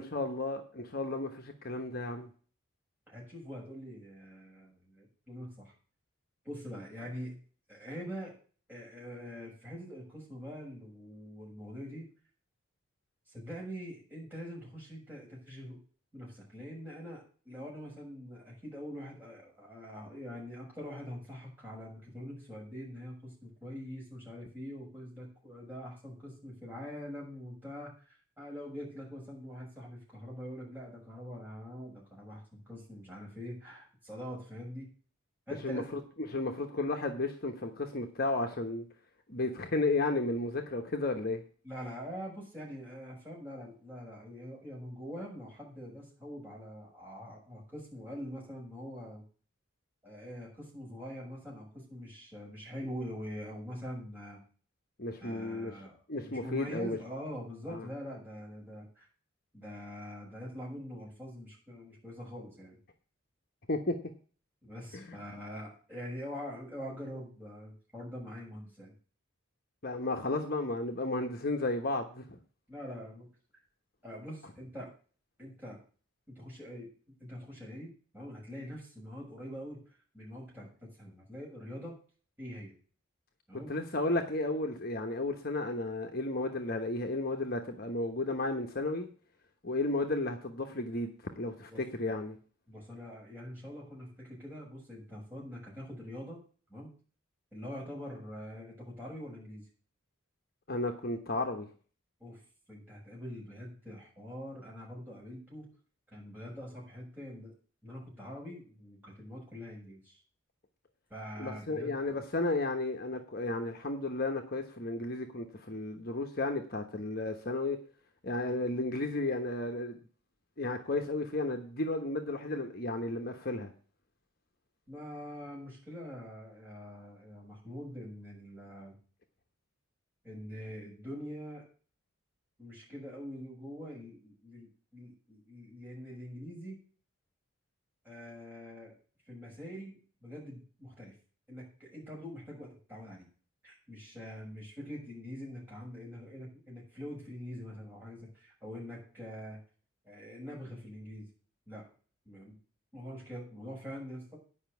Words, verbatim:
ان شاء الله ان شاء الله ما فيش الكلام ده يا عم. هتشوف وهتقول لي آه، كلامك صح. بص بقى يعني هي بقى آه، آه، في حته القسم بقى والمواضيع دي، صدقني انت لازم تخش انت تكتشف بنفسك. لان انا لو انا مثلا اكيد اول واحد آه، يعني اكتر واحد هنصحك على ميكاترونكس وقد ايه ان هي قسم كويس ومش عارف ايه وكويس، ده ده احسن قسم في العالم وبتاع. آه، لو جيت لك مثلا واحد صاحبي في كهرباء يقول لك لا ده كهرباء، لا ده كهرباء احسن قسم مش عارف ايه، اتصالات، فاهمني؟ مش فانت لازم. المفروض مش المفروض كل واحد بيشتم في القسم بتاعه عشان بيتخنق يعني من المذاكرة وكده ولا ايه؟ لا لا آه، بص يعني آه، فاهم. لا لا لا لا يا يا من جواهم لو حد بس هوب على ع- على قسم وقال مثلا ان هو آه، قسم صغير مثلا او قسم مش مش حلو و- او مثلا مش مش آه، مش مش مفيد او مميز. مش اه بالظبط. لا آه. لا ده ده ده ده يطلع منه الفاظ مش مش كويسه خالص يعني. بس ف يعني اوعى اوعى تجرب آه، الحوار ده معايا مهندس يعني. لا، ما خلاص بقى، ما نبقى مهندسين زي بعض. لا لا آه، بص انت انت انت تخش اي انت هتخش اي تمام، هتلاقي نفس المواد قريبه قوي من المواد بتاعت ثالث سنه. هتلاقي الرياضه هي هي كنت تمام. لسه اقول لك ايه، اول يعني اول سنة انا ايه المواد اللي هلاقيها، ايه المواد اللي هتبقى موجودة معايا من ثانوي، وايه المواد اللي هتضاف لي جديد لو بص تفتكر يعني. بص انا يعني ان شاء الله كنا نفتكر كده. بص انت المفروض انك هتاخد رياضه تمام، اللي هو يعتبر آه، انت كنت عربي ولا انجليزي؟ انا كنت عربي. اوف انت هتقابل بجد حوار انا برضه قابلته. كان بجد اصعب حته ان إن انا كنت عربي وكانت المواد كلها انجليزي. بس فبجد يعني بس انا يعني انا ك- يعني الحمد لله انا كويس في الانجليزي، كنت في الدروس يعني بتاعت الثانوي. يعني الانجليزي يعني يعني كويس قوي فيه. انا دي الو- المادة الوحيدة اللي يعني اللي مقفلها. ما المشكله يا يا محمود ان ال- ان الدنيا مش كده قوي جوه ال- ال- ال- لان الانجليزي آه، في المسائل بجد مختلف. انك انت برضه محتاج وقت تتعود عليه. مش آه، مش فكره انجليزي انك عندك انك انك, إنك فلويد في الانجليزي مثلا او حاجه زي- او انك آه، آه، نابغه في الانجليزي. لا م- الموضوع مش كده. الموضوع فعلا يا اسطى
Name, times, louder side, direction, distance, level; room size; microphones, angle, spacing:
voice 1, 0.0-2.3 35.6-36.0 36.3-38.9 39.3-41.4 55.0-55.7 56.1-57.0 57.7-57.9 63.7-64.0 64.9-65.2 69.8-72.4 83.7-89.1 89.6-92.4 100.7-101.7 111.4-117.8 118.2-120.0 120.6-123.7, left 2 dB, 45° left, 1.1 m, -33 dB
voice 2, 3.1-5.7 6.4-7.4 7.7-8.3 8.7-12.1 13.3-15.8 16.1-34.9 35.5-35.9 41.6-49.2 50.0-54.4 55.2-59.1 59.5-62.8 64.6-68.9 72.7-73.3 74.0-74.9 75.4-75.8 76.3-76.9 77.2-82.0 82.4-82.7 83.5-83.7 91.7-91.8 92.7-96.4 96.7-96.9 97.5-99.6 102.2-102.4 102.7-105.7 106.1-107.5 107.8-110.2 111.1-112.0 124.9-129.0 130.2-131.7 132.6-136.8 138.0-138.9 139.3-141.1 141.5-143.3 143.6-149.6 150.0-151.3 151.7-151.8 152.2-152.5 152.9-154.4, equal, 10° right, 6.6 m, -44 dB
10.0 x 5.9 x 8.3 m
head